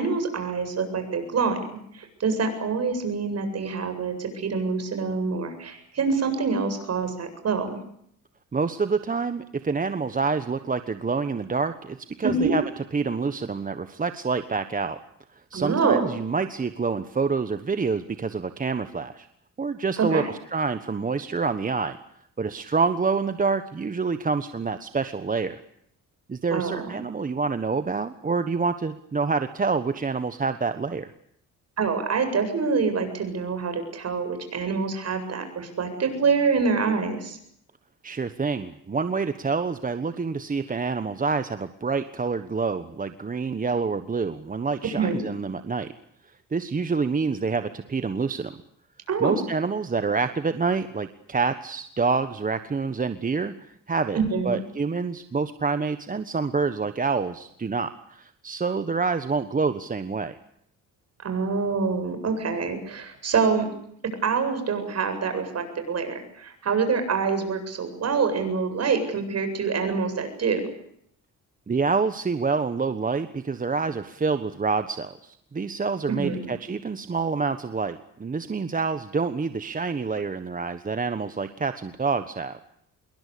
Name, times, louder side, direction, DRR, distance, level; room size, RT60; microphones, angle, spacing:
voice 1, 0.0-1.6 1.9-7.8 12.2-12.6 15.5-16.0 20.0-20.3 26.5-26.8 31.8-37.4 44.9-45.2 49.1-49.4 54.1-54.6 61.2-63.7 64.2-70.6 76.2-76.5, right 5 dB, 50° right, 7 dB, 8.0 m, -26 dB
voice 2, 8.5-12.6 12.9-15.0 15.5-19.3 19.6-22.0 22.4-25.6 26.3-31.1 38.0-45.9 46.5-48.5 49.2-60.4 71.7-82.6, right 4 dB, 25° right, 10 dB, 1.2 m, -27 dB
26.5 x 23.0 x 8.6 m, 0.71 s
cardioid pair, 125°, 33 cm